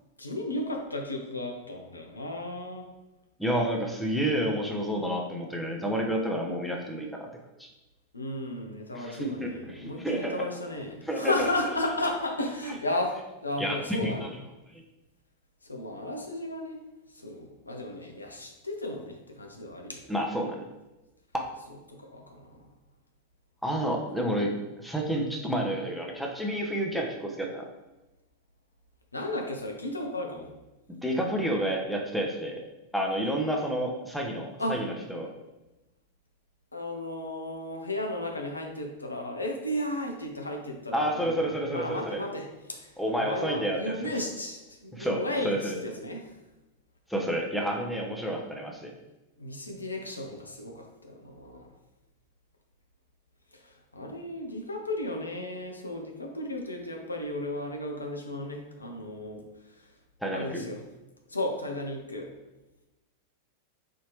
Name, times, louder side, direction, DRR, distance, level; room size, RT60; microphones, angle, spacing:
voice 1, 0.2-2.9 8.1-13.2 13.4-14.3 15.6-16.8 17.1-20.0 21.9-22.7 29.1-30.6 34.6-34.8 36.7-46.4 49.4-51.7 53.5-59.9 60.3-60.8 61.3-62.3, left 1 dB, 80° left, 2 dB, 0.6 m, -34 dB
voice 2, 3.4-7.3 7.6-7.7 8.9-10.3 11.1-11.5 13.6-14.3 14.7-14.8 20.1-20.7 21.3-21.5 23.6-27.7 30.9-32.6 32.9-35.3 40.9-42.2 43.0-44.1 44.9-45.7 47.1-48.9 60.2-60.7, right 1 dB, ahead, 0 dB, 0.7 m, -30 dB
4.3 x 2.9 x 3.1 m, 1.0 s
figure-of-eight pair, 90°, 0 cm